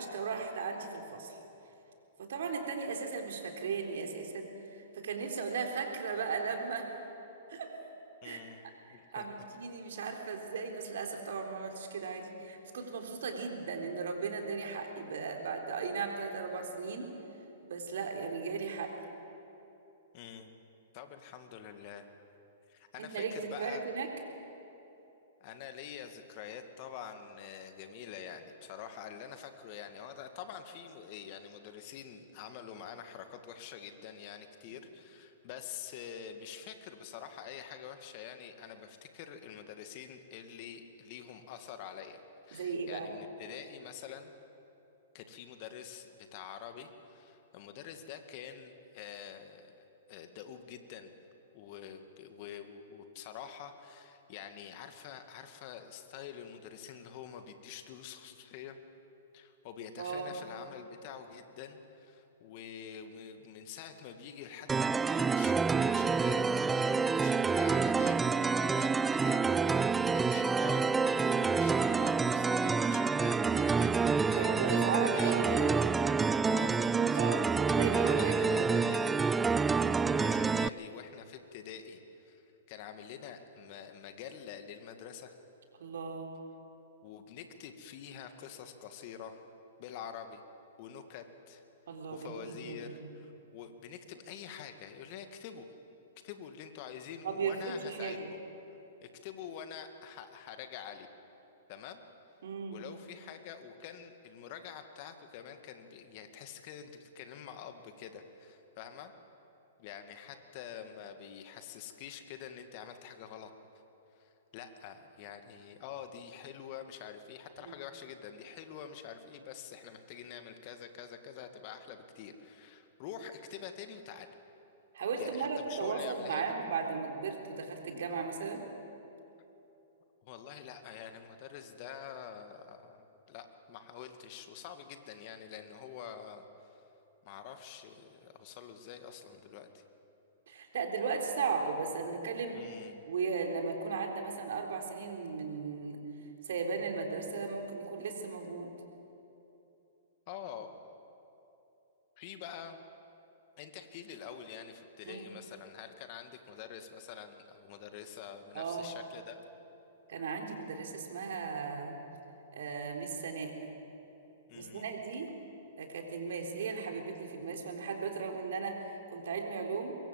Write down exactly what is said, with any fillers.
واحدة عندي في الفصل. فطبعا التانية اساسا مش فاكراني اساسا، فكان نفسي اقول لها فاكره بقى لما عملتيني مش عارفه ازاي، بس للاسف طبعا ما عملتش كده عادي. بس كنت مبسوطه جدا ان ربنا اداني حقي بعد اي نعم ثلاث اربع سنين، بس لا يعني جالي حقي. امم طب الحمد لله. انا انت ليك فاكر ذكريات بقى، هناك؟ انا ليا ذكريات طبعا جميله يعني بصراحه. اللي انا فاكره يعني هو ده- طبعا في يعني مدرسين عملوا معانا حركات وحشه جدا يعني كتير، بس مش فاكر بصراحه اي حاجه وحشه. يعني انا بفتكر المدرسين اللي ليهم اثر عليا. زي ايه يعني من بقى؟ ابتدائي مثلا كان في مدرس بتاع عربي. المدرس ده كان آه، آه، دؤوب جدا و- و- وبصراحة يعني عارفة عارفة ستايل المدرسين اللي هو ما بيديش دروس خصوصية، وبيتفانى في العمل اه بتاعه جدا. و- ومن ساعة ما بيجي لحد ما بيمشي بيشيل بيشيل العدد يعني بيشيل بيشيل المدرسين بيشيل العدد كله. مدرس عربي. تخيلي واحنا في ابتدائي كان عامل لنا م- مجلة للمدرسة، الله. وبنكتب فيها قصص قصيرة بالعربي ونكت الله وفوازير، جميل. وبنكتب أي حاجة. يقول لنا اكتبوا اكتبوا اللي انتوا عايزينه ابيض في وأنا اسود. هساعدكم. اكتبوا وأنا ه- هراجع عليكم. تمام. ولو في امم حاجة، وكان المراجعة بتاعته كمان كان بي- يعني تحس كده انت بتتكلم مع أب كده، فاهمة؟ يعني حتى ما بيحسسكيش كده ان انت عملت حاجة غلط. لا يعني اه دي حلوة مش عارف ايه، حتى لو حاجة وحشة جدا دي حلوة مش عارف ايه، بس احنا محتاجين نعمل كذا كذا كذا هتبقى احلى بكتير. روح اكتبها تاني وتعالى. حاولت يعني حتى مرة مش هو اللي تتواصل يعملها لك. معاه بعد ما كبرت ودخلت الجامعة مثلا؟ والله لا، يعني المدرس ده لا ما حاولتش، وصعب جدا يعني لان هو ما اعرفش اوصل له ازاي اصلا دلوقتي. لا دلوقتي صعب، بس انا بتكلم امم ولما يكون عدى مثلا اربع سنين من سيبان المدرسة ممكن يكون لسه موجود. اه في بقى، انت احكي لي الاول يعني في ابتدائي مم. مثلا هل كان عندك مدرس مثلا او مدرسة بنفس الشكل اه ده؟ كان عندي مدرسة اسمها آه، ميس سناء. ميس سناء امم دي كانت الماس، هي اللي حببتني في الماس، وانا لحد دلوقتي رغم ان انا كنت علمي علوم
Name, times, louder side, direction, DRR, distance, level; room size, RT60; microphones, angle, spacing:
voice 1, 0.0-1.4 2.2-7.0 7.5-7.8 8.2-8.4 8.9-17.1 17.6-18.9 23.0-24.1 34.7-34.8 42.5-43.1 60.0-60.4 74.3-75.7 77.1-77.4 77.7-79.2 80.0-80.3 85.8-86.3 91.9-93.1 97.2-98.3 102.4-102.8 117.6-117.7 124.9-128.6 140.5-142.6 143.1-146.0 146.4-148.7 155.0-155.2 158.5-158.9 160.1-162.0 162.5-163.5 164.5-165.3 165.8-170.0, right 5 dB, 65° right, 2 dB, 3.7 m, -36 dB
voice 2, 8.2-8.6 8.9-9.2 20.1-20.5 20.9-22.1 22.7-23.9 25.4-42.2 42.4-44.3 45.1-49.7 50.1-51.1 51.5-58.8 59.3-75.6 76.4-77.3 78.1-79.2 80.2-85.3 87.0-89.4 89.8-90.4 90.8-91.6 92.1-95.7 96.2-98.4 99.0-101.1 101.7-102.0 102.7-109.1 109.8-113.5 114.2-124.3 125.2-126.5 130.2-136.8 137.2-139.8 142.5-143.0 150.3-150.8 152.2-152.8 153.6-159.4 164.5-164.9, left 8 dB, 45° left, 7 dB, 2.0 m, -46 dB
sound 1, 64.7-80.7, right 5 dB, 15° right, 0.4 m, -28 dB
24.0 x 22.0 x 7.5 m, 2.9 s
figure-of-eight pair, 110°, 0 cm